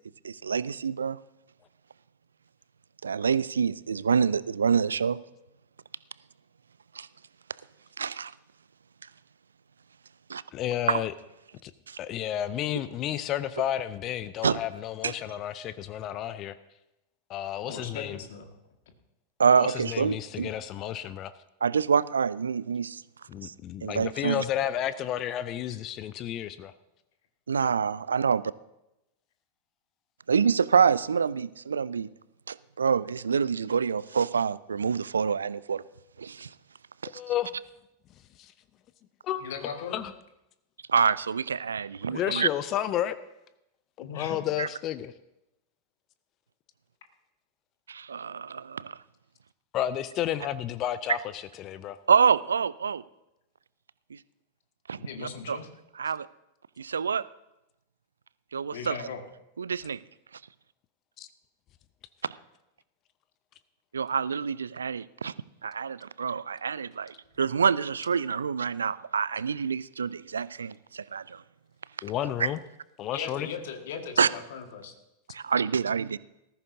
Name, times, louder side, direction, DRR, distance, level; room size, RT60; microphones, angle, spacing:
voice 1, 0.2-1.2 3.0-5.2 7.0-7.1 8.0-8.3 10.3-10.4 10.9-11.0 11.9-12.0 14.4-14.6 15.0-15.1 19.4-20.5 21.6-23.0 23.4-23.5 23.8-24.4 27.5-28.4 30.3-32.1 32.5-35.8 36.2-36.5 40.9-42.5 44.6-44.7 47.9-48.9 52.1-53.0 54.9-55.6 56.0-56.3 56.8-57.2 58.5-59.0 59.6-60.0 63.9-65.3 65.6-71.4 72.4-72.5 74.2-74.3 75.3-76.2, right 6 dB, 70° right, 19 dB, 0.4 m, -26 dB
voice 2, 10.5-11.1 11.6-11.7 12.0-16.5 17.3-18.2 19.6-21.3 23.3-26.7 37.1-37.5 39.2-40.1 42.1-43.2 44.0-45.1 49.7-52.0 72.0-72.6 73.0-73.5, left 11 dB, 35° left, 15 dB, 0.5 m, -31 dB
voice 3, 17.6-18.5 39.4-40.0 44.0-44.4 55.0-55.7 58.7-59.2 73.1-74.9, left 6 dB, 55° left, 5 dB, 1.8 m, -38 dB
19.0 x 14.5 x 2.7 m, 0.89 s
figure-of-eight pair, 90°, 0 cm